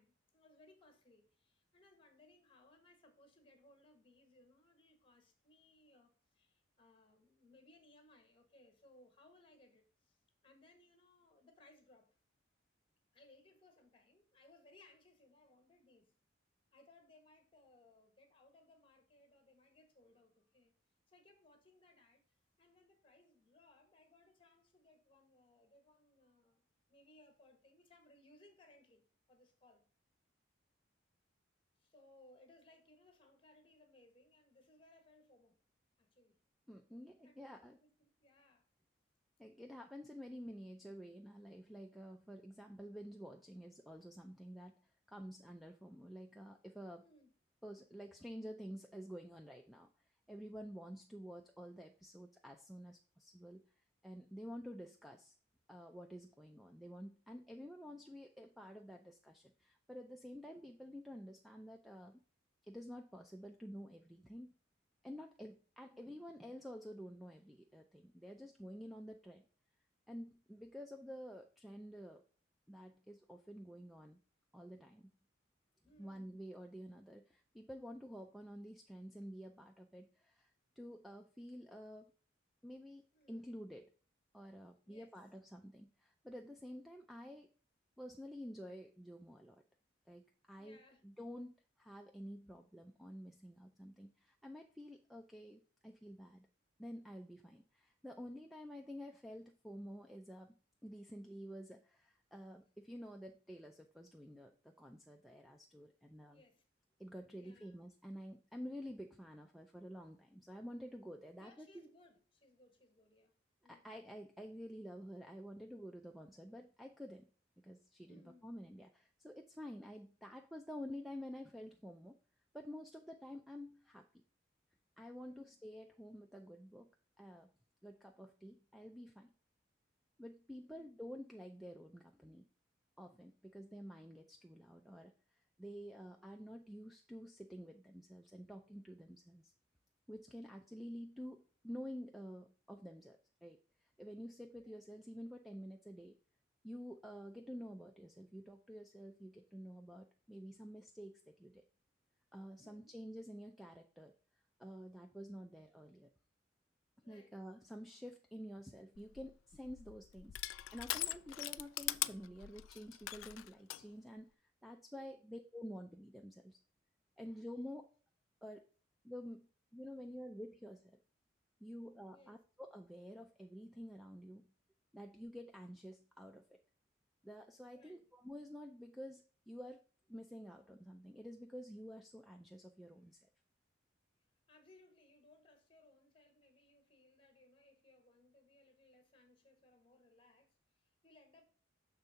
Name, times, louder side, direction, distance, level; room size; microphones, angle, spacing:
voice 1, 0.0-12.2 13.1-16.1 16.7-20.7 21.1-26.6 26.9-29.9 31.8-35.6 36.0-36.4 37.2-38.7 47.0-47.3 65.9-66.0 75.8-76.4 83.1-83.6 84.8-85.1 90.5-91.0 106.3-106.6 107.3-107.8 111.4-113.9 118.1-118.7 125.2-125.6 130.6-131.0 140.7-140.8 144.6-144.8 152.6-152.9 157.0-157.4 164.9-165.3 172.1-172.4 177.7-178.1 184.5-191.4, left 2 dB, 25° left, 1.3 m, -66 dB
voice 2, 36.7-37.8 39.4-47.0 47.6-53.6 54.0-55.4 55.7-62.2 62.7-64.5 65.0-69.4 70.1-72.2 72.7-74.2 74.5-75.1 76.0-82.1 82.6-83.8 84.3-87.5 88.0-89.6 90.1-90.8 91.0-96.5 96.8-100.6 100.8-106.4 107.0-111.9 113.7-117.3 117.6-122.2 122.5-124.1 125.0-126.9 127.2-127.5 127.8-129.3 130.2-132.4 133.0-139.5 140.1-146.2 146.6-151.6 152.3-154.1 154.6-156.1 157.1-166.6 167.2-167.9 168.4-168.7 169.0-171.0 171.6-174.5 174.9-176.6 177.2-179.8 180.1-183.3, equal, ahead, 0.3 m, -50 dB
Crushing, 159.0-163.8, left 15 dB, 80° left, 0.3 m, -42 dB
6.7 x 3.5 x 5.5 m
head